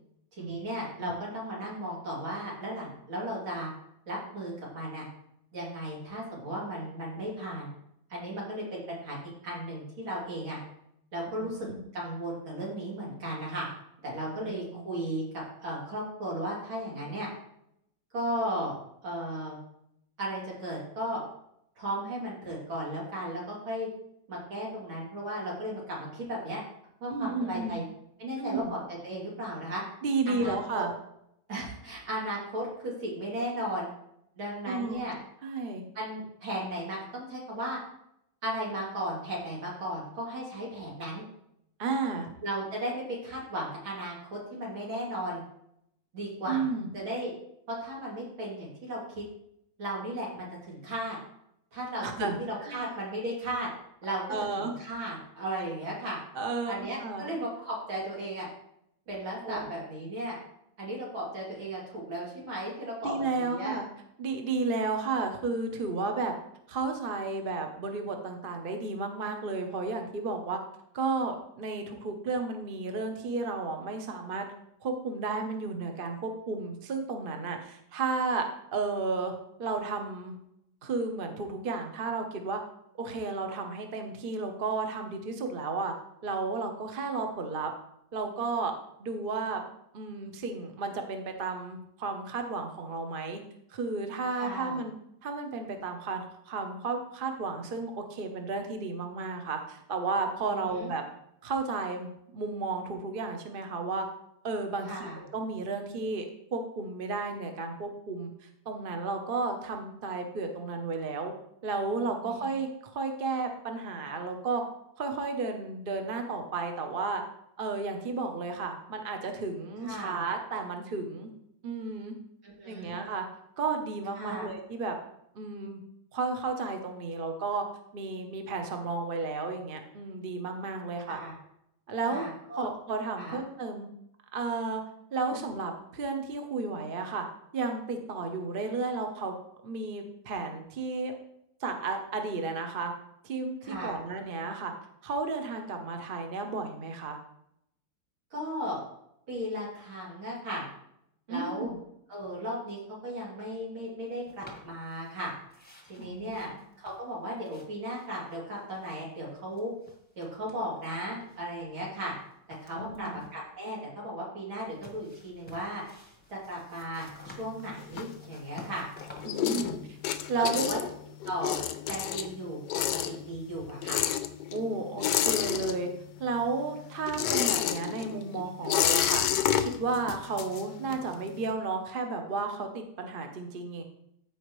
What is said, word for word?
ทีนี้เนี่ยเราก็ต้องมานั่งมองต่อว่าแล้วหลังแล้วเราจะรับมือกับมันน่ะยังไงถ้าสมมติว่ามันมันไม่ผ่านอันนี้มันก็เลยเป็นปัญหาอีกอันหนึ่งที่เราเองอะเราก็รู้สึกกังวลกับเรื่องนี้เหมือนกันน่ะค่ะแต่เราก็เลยคุยกับเอ่อครอบครัวว่าถ้าอย่างงั้นเนี่ยก็เอ่ออะไรจะเกิดก็พร้อมให้มันเกิดก่อนแล้วกันแล้วก็ค่อยมาแก้ตรงนั้นเพราะว่าเราก็เลยมากลับมาคิดแบบเนี้ยเพื่อความสบายใจไม่แน่ใจว่าปลอบใจตัวเองหรือเปล่านะคะดีอดีนาคต แล้วค่ะ อนาคตคือสิ่งไม่แน่นอนดังเออนั้นเนี่ยใช่มันแผนไหนมาต้องใช้คำว่าอะไรมาก่อนแผนไหนมาก่อนก็ให้ใช้แผนนั้นอาเราจะได้ไม่ไปคาดหวังกับอนาคตที่มันไม่แน่นอนดีกว่าอืมจะได้เพราะถ้ามันไม่เป็นอย่างที่เราคิดเรานี่แหละมันจะถึงคาดถ้าเราสิ่งที่เราคาดมันไม่ได้คาดเราเอก็จะถึงอคาดอะไรอย่างเงี้ยค่ะเอออันเนี้ยก็เลยค่ะมาปลอบใจตัวเองอะเป็นลักษณะแบโอ้ บนี้เนี่ย อันนี้เราปลอบใจตัวเองอะถูกแล้วใช่ไหมที่เราตอบดีแบบนี้อะแล้วค่ะดีดีแล้วค่ะคือถือว่าแบบเข้าใจแบบบริบทต่างๆได้ดีมากๆเลยเพราะอย่างที่บอกว่าก็ในทุกๆเรื่องมันมีเรื่องที่เราอะไม่สามารถควบคุมได้มันอยู่เหนือการควบคุมซึ่งตรงนั้นน่ะถ้าเอ่อเราทำคือเหมือนทุกๆอย่างถ้าเราคิดว่าโอเคเราทำให้เต็มที่แล้วก็ทำดีที่สุดแล้วอะแล้วเราก็แค่รอผลลัพธ์เราก็ดูว่า อืมสิ่งมันจะเป็นไปตามความคาดหวังของเราไหมคือถ้าค่ถ้ามันะถ้ามันเป็นไปตามความความคาดคาดหวังซึ่งโอเคเป็นเรื่องที่ดีมากๆค่ะแต่ว่าพอเราอือฮึแบบเข้าใจมุมมองทุกๆอย่างใช่ไหมคะว่าเออบางทีค่ะมันก็มีเรื่องที่ควบคุมไม่ได้เหนือการควบคุมตรงนั้นเราก็ทำใจเผื่อตรงนั้นไว้แล้วแล้วเราก็ค่อยอืมค่อยแก้ปัญหาแล้วก็ค่อยๆเดินเดินหน้าต่อไปแต่ว่า เอออย่างที่บอกเลยค่ะมันอาจจะถึงค่ะช้าแต่มันถึงอืมอือฮึอย่างเงี้ยค่ะก็ดีมากๆเลยค่ะที่แบบอืมเข้าเข้าใจตรงนี้แล้วก็มีมีแผนสำรองไว้แล้วอย่างเงี้ยอืมดีมากๆเลยค่ะค่ะแล้วค่ะก็ขอขอถามค่ะเพิ่มเติมเอ่อแล้วสำหรับเพื่อนที่คุยไว้อะค่ะยังติดต่ออยู่เรื่อยๆแล้วเขามีแผนที่จากออดีตอะนะคะที่ที่ค่ะ ก่อนหน้าเนี้ยอะค่ะเขาเดินทางกลับมาไทยเนี่ยบ่อยไหมคะ ก็ปีละครั้งอะค่ะอืแล้วมเอ่อรอบนี้เขาก็ยังไม่ไม่ไม่ได้กลับมาค่ะทีนี้เนี่ยเขาก็บอกว่าเดี๋ยวปีหน้ากลับเดี๋ยวกลับตอนไหนเดี๋ยวเขาเดี๋ยวเขาบอกนะอะไรอย่างเงี้ยค่ะแต่เขาอะกลับอะกลับแน่แต่เขาบอกว่าปีหน้าเดี๋ยวต้องดูอีกทีหนึ่งว่าจะกลับมาช่วงไหนอย่างเงี้ยค่ะก็แล้วถือว่าติดต่อยังดีอยู่ปกติดีอยู่อะค่ะโอ้โอเคเลยแล้วถ้าเป็นแบบเนี้ยในมุมมองของเราอะค่ะคิดว่าเขาน่าจะไม่เบี้ยวเนาะแค่แบบว่าเขาติดปัญหาจริงๆเอง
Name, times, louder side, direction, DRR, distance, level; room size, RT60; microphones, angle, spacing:
voice 1, 0.3-3.7 4.1-5.0 5.5-7.7 8.1-9.2 9.4-10.6 11.1-11.7 11.9-13.7 14.0-17.3 18.1-18.8 19.0-19.6 20.2-21.2 21.8-23.9 24.3-26.6 27.0-27.8 28.2-29.8 30.3-30.8 31.5-33.9 34.4-35.1 36.0-37.8 38.4-41.2 42.4-45.4 46.1-46.7 46.9-47.3 47.7-49.2 49.8-51.2 51.7-53.7 54.0-54.2 54.6-56.2 56.7-58.5 59.1-60.4 60.8-63.8 94.4-94.8 100.5-100.9 104.8-105.2 112.2-112.3 119.8-120.2 122.4-123.0 124.2-124.5 131.1-131.3 132.1-132.7 133.2-133.4 135.3-135.4 143.6-144.0 148.3-148.8 149.3-150.6 151.3-151.7 152.1-155.3 155.9-156.5 156.8-159.7 160.2-162.1 162.6-165.8 166.3-168.8 169.5-169.8 170.4-170.8 171.3-171.6 171.9-174.0, right 1 dB, 75° right, -5 dB, 3.7 m, -35 dB
voice 2, 11.4-11.8 14.4-14.8 27.1-27.8 28.4-28.7 30.0-30.9 34.7-35.1 35.4-35.8 41.8-42.3 46.5-46.9 52.0-52.4 52.7-52.8 54.3-54.7 56.3-57.3 59.4-59.7 63.0-63.8 64.2-66.3 66.7-70.6 70.9-74.5 74.8-80.4 80.8-82.6 83.0-85.9 86.2-87.7 88.1-88.7 89.0-89.6 89.9-93.4 93.7-94.9 95.2-101.0 101.4-104.1 104.4-106.3 106.5-111.3 111.6-114.6 115.0-117.2 117.6-121.3 121.6-122.1 122.6-123.2 123.6-124.9 125.3-125.8 126.1-127.6 127.9-131.2 131.9-132.3 132.5-133.9 134.3-134.8 135.1-137.3 137.5-139.3 139.6-141.1 141.6-142.9 143.2-144.7 145.0-147.2 151.3-151.8 156.0-156.3 162.7-163.2 169.2-170.0 170.3-170.8 174.5-175.9 176.2-179.2 179.6-183.8, right 4 dB, 45° right, 4 dB, 0.7 m, -33 dB
sound 1, 154.3-155.2 155.5-159.2 159.5-160.9 161.2-163.4 164.6-170.9, left 2 dB, 5° left, 1.1 m, -52 dB
sound 2, 167.0-168.6 169.0-176.2 176.5-181.2, left 10 dB, 75° left, 1.0 m, -30 dB
14.0 x 5.0 x 3.2 m, 0.76 s
omnidirectional pair, 2.2 m